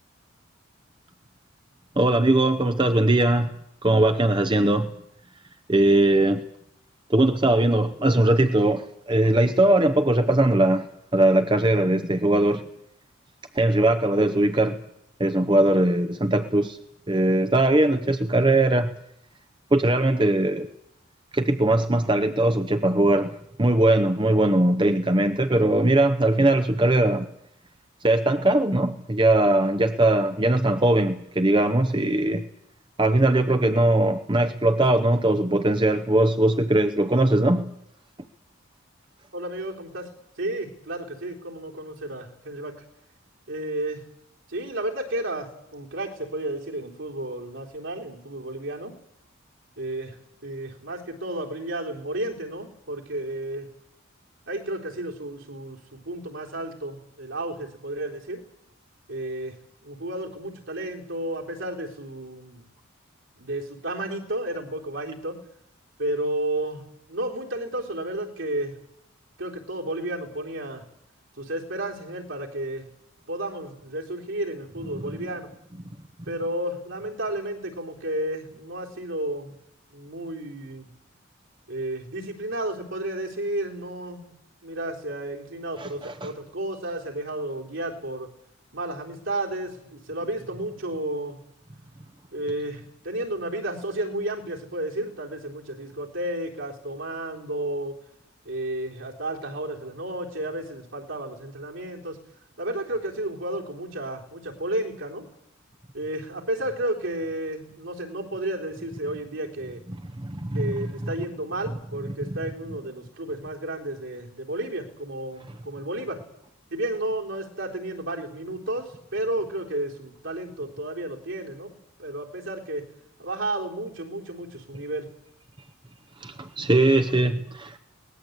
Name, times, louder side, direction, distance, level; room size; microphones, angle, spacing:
voice 1, 2.0-3.5 3.8-4.9 5.7-6.4 7.1-12.6 13.5-14.8 15.2-16.8 17.1-19.0 19.7-20.7 21.3-27.3 28.0-32.4 33.0-37.7 75.0-75.1 85.8-86.3 110.2-110.9 112.3-112.4 126.2-127.8, right 1 dB, 20° right, 0.8 m, -20 dB
voice 2, 39.3-40.1 40.4-42.7 43.5-44.0 44.5-49.0 49.8-53.7 54.5-58.4 59.1-59.6 59.8-62.7 63.4-65.4 66.0-68.8 69.4-70.9 71.4-72.9 73.3-75.5 76.3-79.6 79.9-80.9 81.7-84.3 84.6-88.3 88.7-91.4 92.3-98.0 98.5-102.2 102.6-105.3 105.9-109.8 110.5-116.2 116.7-121.7 122.0-122.8 123.2-125.1, right 1 dB, 70° right, 4.0 m, -32 dB
23.0 x 19.0 x 8.3 m
head